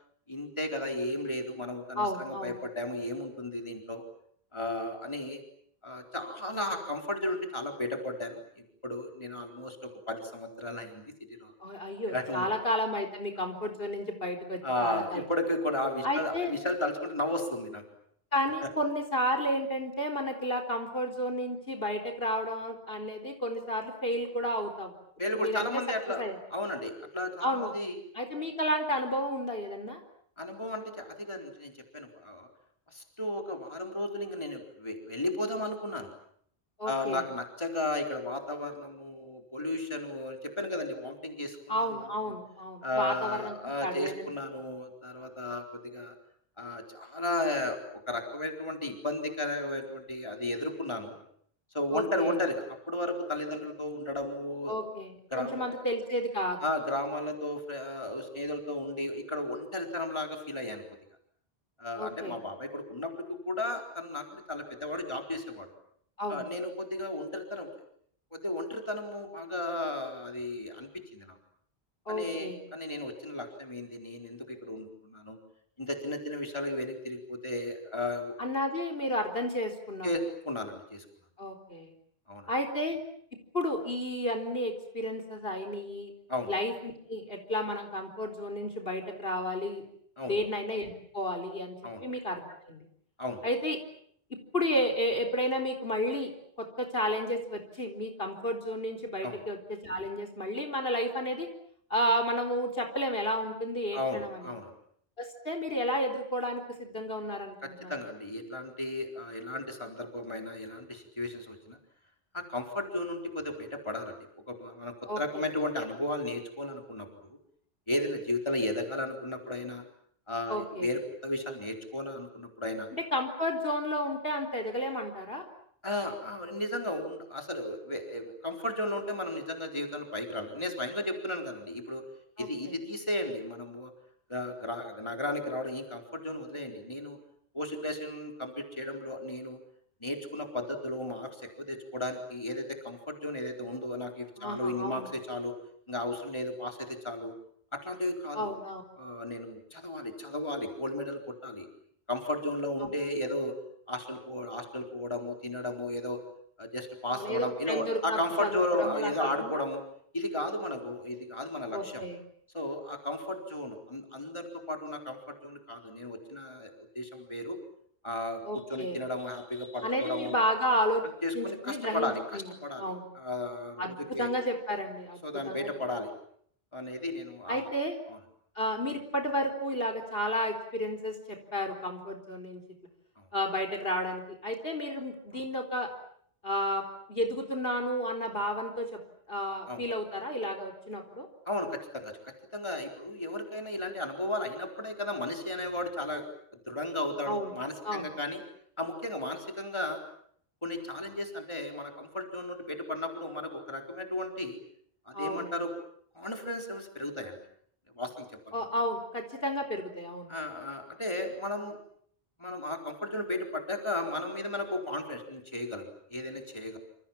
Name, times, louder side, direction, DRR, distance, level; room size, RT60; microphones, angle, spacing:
voice 1, 0.3-4.0 4.5-5.4 5.8-11.0 11.3-11.5 12.1-12.5 14.6-17.8 25.2-28.0 30.4-32.5 32.9-36.1 36.8-42.3 42.8-46.1 46.6-51.2 51.7-54.9 55.3-55.9 56.6-60.8 61.8-65.7 66.3-67.7 68.3-71.4 72.1-75.4 75.8-78.4 80.0-81.0 82.3-82.5 86.3-86.5 90.2-90.4 91.8-92.0 93.2-93.4 99.2-99.4 103.9-104.7 107.6-111.8 112.3-117.4 117.9-119.8 120.3-122.9 125.8-132.0 132.4-133.9 134.3-137.2 137.5-139.6 140.0-145.5 145.9-147.3 147.7-148.5 149.0-151.7 152.1-153.6 153.9-156.2 156.6-159.8 160.1-162.1 162.5-167.6 168.0-170.3 171.2-174.3 175.2-176.1 176.7-177.7 183.2-183.3 185.3-185.4 189.7-189.8 191.5-196.3 196.7-198.4 198.8-200.0 200.6-204.6 205.1-205.7 206.1-207.4 208.0-208.5 210.3-211.8 212.4-216.8, left 1 dB, 25° left, 3 dB, 4.4 m, -34 dB
voice 2, 1.9-2.6 11.6-15.2 16.0-16.5 18.3-24.9 25.3-25.8 26.2-26.4 27.4-27.7 28.1-30.0 36.8-37.2 41.7-44.3 51.9-52.3 54.7-56.6 62.0-62.4 66.2-66.5 72.1-72.6 78.4-80.1 81.4-81.9 82.5-83.0 83.5-86.1 86.5-89.8 90.3-91.8 92.0-92.9 93.4-93.8 94.3-96.3 96.6-99.6 99.8-101.5 101.9-104.5 105.2-107.9 115.1-115.2 120.5-120.9 122.9-125.5 132.4-132.7 144.4-145.1 148.3-148.8 152.8-152.9 157.1-159.6 161.7-162.2 168.4-169.0 169.8-171.0 171.3-172.5 172.8-173.1 173.8-175.2 175.5-175.7 177.5-178.0 178.6-182.6 183.3-185.9 186.4-189.0 189.3-191.3 197.3-197.5 197.8-198.1 205.1-205.5 208.5-210.3, equal, 65° left, 4 dB, 4.5 m, -32 dB
28.0 x 28.0 x 7.4 m, 0.65 s
omnidirectional pair, 1.1 m